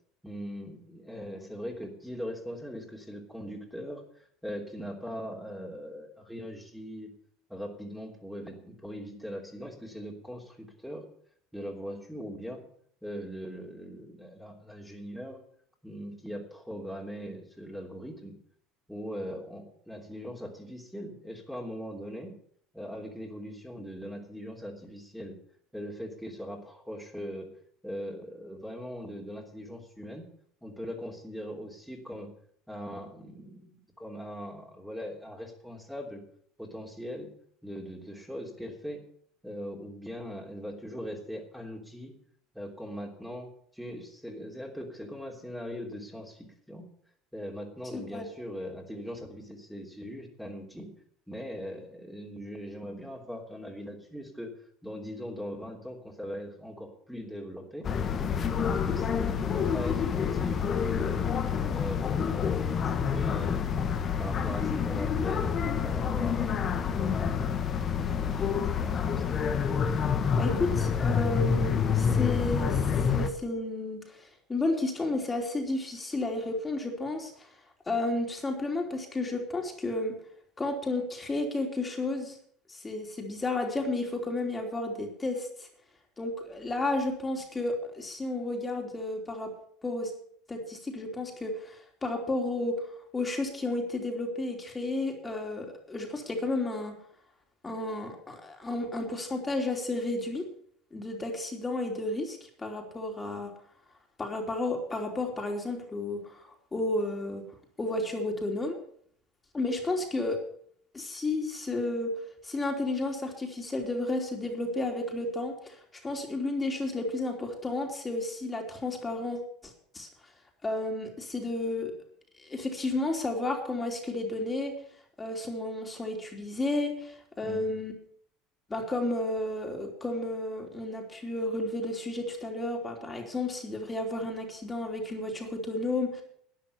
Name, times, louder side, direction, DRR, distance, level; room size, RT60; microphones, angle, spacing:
voice 1, 0.2-7.1 7.5-11.0 11.5-12.6 13.0-15.4 15.8-18.3 18.9-22.3 22.7-25.4 25.7-27.5 27.8-30.3 30.6-32.3 32.7-36.2 36.6-37.3 37.6-39.0 39.4-42.1 42.5-46.8 47.3-50.9 51.3-54.5 54.8-57.9 58.4-61.3 61.7-63.7 64.2-65.5 65.8-67.4 67.9-69.3 127.4-127.7, equal, ahead, -1 dB, 3.2 m, -40 dB
voice 2, 47.9-48.3 70.3-77.5 77.9-80.1 80.6-82.4 82.7-85.7 86.2-89.5 89.8-90.1 90.5-92.8 93.1-96.9 97.6-100.5 100.9-103.5 104.2-107.4 107.8-108.8 109.5-110.4 110.9-112.1 112.4-120.1 120.6-121.9 122.4-124.7 125.2-127.9 128.7-136.2, left 2 dB, 20° left, 1 dB, 3.2 m, -32 dB
sound 1, 57.9-73.3, left 6 dB, 40° left, 1.4 m, -28 dB
11.5 x 10.0 x 6.9 m, 0.62 s
hypercardioid pair, 70°, 0 cm